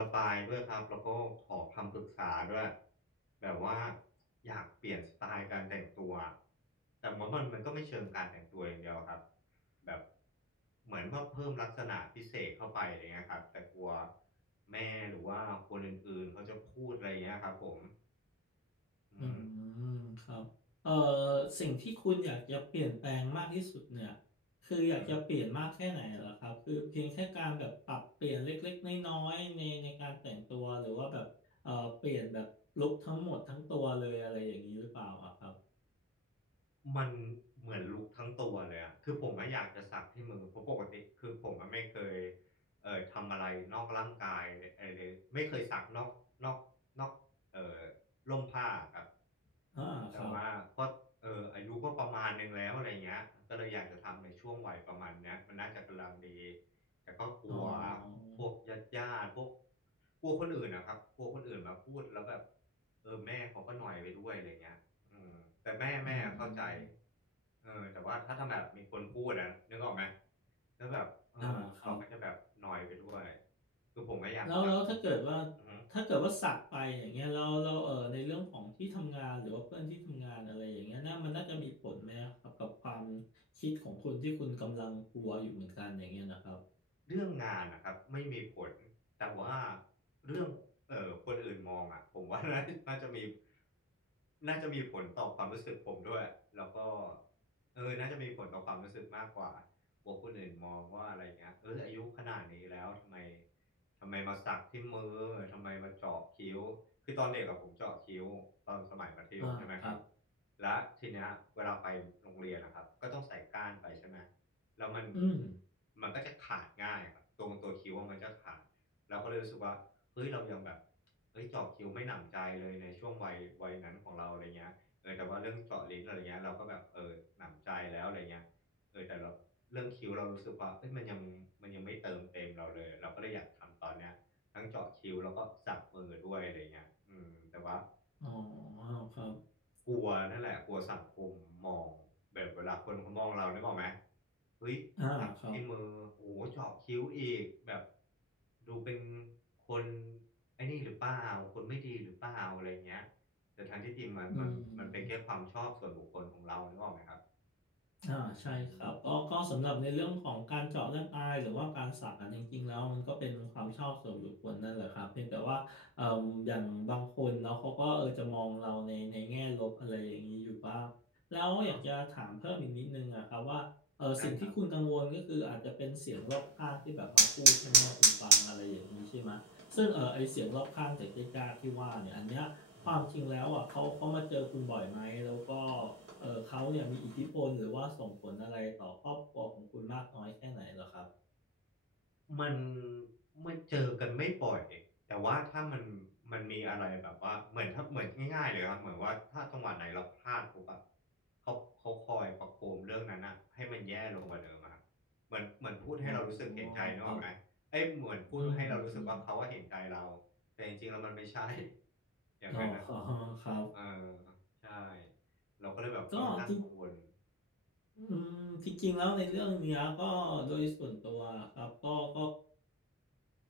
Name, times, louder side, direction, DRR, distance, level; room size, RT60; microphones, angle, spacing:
voice 1, 0.0-2.7 3.4-4.0 4.4-6.3 7.0-9.2 9.8-10.0 10.8-14.1 14.7-17.9 19.1-19.5 25.1-25.2 36.8-42.3 42.8-46.1 46.4-46.6 46.9-47.1 47.5-47.9 48.3-49.0 50.1-50.9 51.2-53.2 53.5-56.5 57.2-58.1 58.4-59.5 60.2-62.4 63.0-64.7 65.1-66.9 67.6-70.1 70.8-71.1 71.3-73.4 74.0-74.5 75.6-75.8 87.1-88.9 89.2-89.8 90.2-90.6 90.9-93.3 94.4-97.2 97.7-99.6 100.0-103.4 104.0-106.7 107.1-110.0 110.6-114.2 114.8-115.3 116.0-117.1 117.4-118.6 119.1-119.8 120.2-120.7 121.3-124.7 125.0-128.4 128.9-129.3 129.7-134.1 134.5-137.8 139.9-142.0 142.3-143.9 144.6-144.8 145.5-147.8 148.6-149.3 149.7-150.2 150.6-153.0 153.6-157.2 158.4-158.9 171.6-171.8 174.2-174.5 192.3-193.1 193.3-194.8 195.1-200.8 201.5-201.6 201.8-204.8 205.3-207.3 207.7-210.2 210.6-211.7 212.4-212.8 213.7-214.3 214.6-215.1 215.6-217.0, left 2 dB, 45° left, -3 dB, 0.9 m, -42 dB
voice 2, 19.2-20.5 20.8-24.1 24.6-31.2 31.6-32.5 32.8-35.5 49.7-50.4 57.5-58.4 66.1-66.8 71.4-72.0 74.4-75.5 75.9-82.3 82.6-83.2 83.6-86.6 109.4-110.0 115.1-115.6 138.2-139.4 145.0-145.6 154.3-155.1 158.0-170.9 171.3-173.6 174.0-179.4 179.7-185.9 186.2-191.1 206.0-207.2 208.4-209.2 212.5-213.7 216.1-216.6 218.0-222.3, left 1 dB, 65° left, -1 dB, 0.5 m, -38 dB
sound 1, 176.1-187.3, right 3 dB, 50° right, 1.0 m, -34 dB
2.3 x 2.3 x 2.7 m, 0.42 s
head